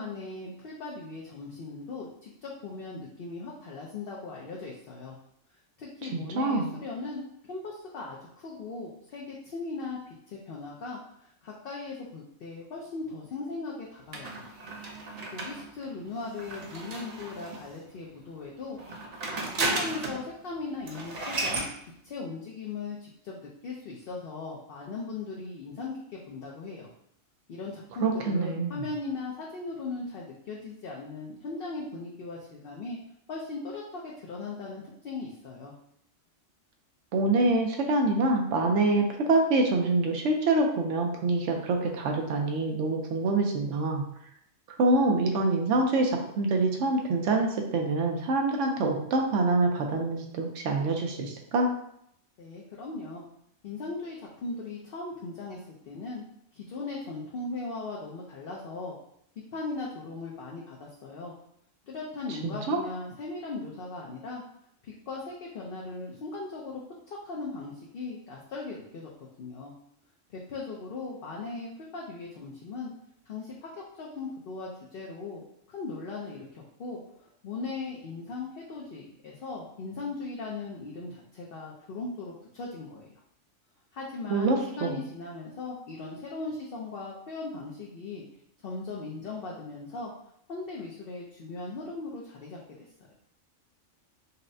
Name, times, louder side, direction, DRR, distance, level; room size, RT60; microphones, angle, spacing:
voice 1, 0.0-5.2 5.8-14.5 15.0-18.8 19.6-21.7 22.0-26.9 27.5-33.0 33.3-35.7 52.4-53.2 53.6-56.2 56.5-59.0 59.5-61.3 61.9-64.4 64.8-66.8 67.1-69.7 70.3-72.9 73.2-75.4 75.7-77.2 77.4-83.1 83.9-88.2 88.6-90.1 90.5-93.1, left 3 dB, 60° left, -3 dB, 0.7 m, -38 dB
voice 2, 6.1-6.7 28.0-28.8 37.1-44.0 44.8-51.7 62.4-62.8 84.3-84.9, right 2 dB, 75° right, 2 dB, 1.0 m, -25 dB
sound 1, 14.1-17.8 18.7-20.3 20.6-20.7 20.9-21.7, right 2 dB, 45° right, 0.5 m, -34 dB
5.4 x 2.1 x 2.6 m, 0.72 s
omnidirectional pair, 1.3 m